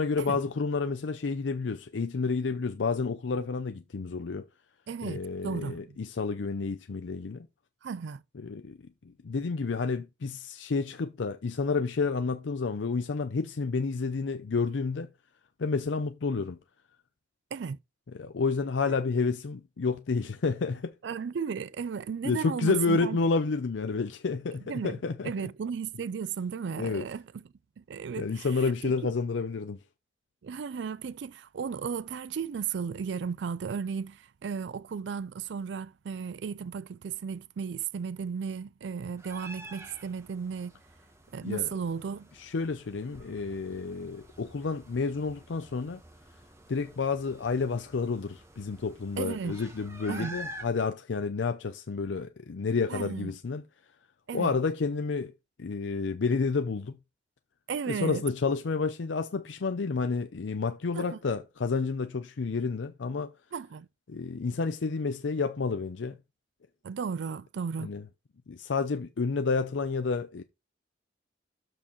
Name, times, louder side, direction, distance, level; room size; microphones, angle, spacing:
voice 1, 0.0-4.5 5.0-7.5 8.4-8.8 9.0-15.1 15.6-16.6 18.1-20.9 22.2-25.3 26.8-27.1 28.2-29.8 41.4-41.7 42.4-46.0 46.7-53.6 54.3-55.3 55.6-57.0 57.9-63.3 64.1-66.2 67.8-68.0 68.5-70.4, left 4 dB, 85° left, 0.5 m, -30 dB
voice 2, 4.9-6.0 7.8-8.2 17.5-17.8 21.0-23.2 24.5-25.0 25.2-27.4 27.8-28.5 28.8-29.1 30.4-40.7 41.3-42.3 49.2-49.6 50.1-50.4 52.9-53.4 54.3-54.5 57.7-58.2 60.9-61.2 63.5-63.9 66.8-67.9, right 6 dB, 75° right, 0.4 m, -35 dB
sound 1, 39.2-50.6, right 1 dB, 15° right, 1.2 m, -49 dB
12.5 x 4.4 x 3.1 m
head